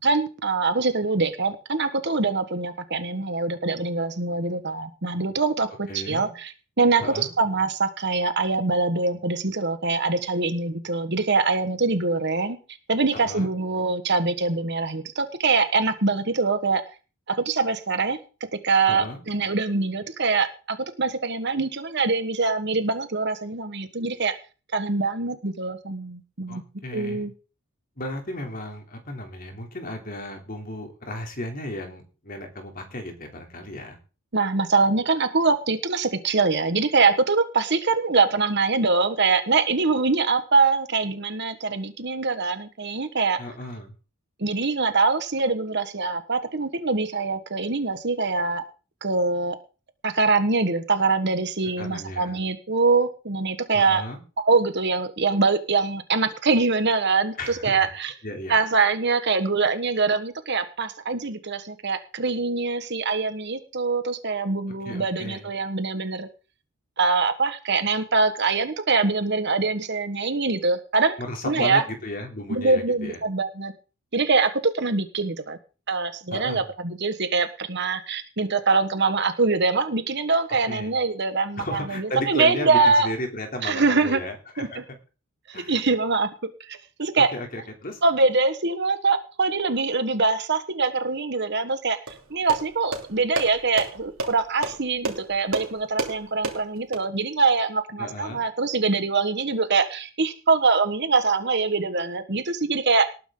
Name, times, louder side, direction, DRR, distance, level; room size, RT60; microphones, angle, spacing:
voice 1, 0.0-6.5 6.8-12.6 12.9-16.8 17.3-18.2 18.6-24.4 24.7-26.6 26.9-27.3 34.3-43.4 44.4-48.6 49.0-49.5 50.0-54.0 54.4-58.1 58.5-66.3 67.0-71.2 71.4-71.8 72.5-73.7 74.1-75.6 75.9-83.1 83.6-84.2 84.6-84.8 85.6-86.3 86.6-87.3 88.0-92.0 92.3-103.1, right 4 dB, 50° right, 9 dB, 1.5 m, -23 dB
voice 2, 5.9-6.3 7.0-7.3 13.1-13.5 18.9-19.2 26.5-27.2 28.0-34.0 43.4-43.9 51.8-52.4 53.7-54.2 57.4-57.9 58.2-58.5 64.8-65.5 71.2-73.2 76.3-76.6 80.7-80.9 81.5-84.8 85.5-85.7 87.3-88.0 98.0-98.4, left 1 dB, 40° left, 3 dB, 3.3 m, -34 dB
sound 1, 92.1-97.0, right 2 dB, 70° right, 3.1 m, -32 dB
19.0 x 9.3 x 3.9 m, 0.35 s
head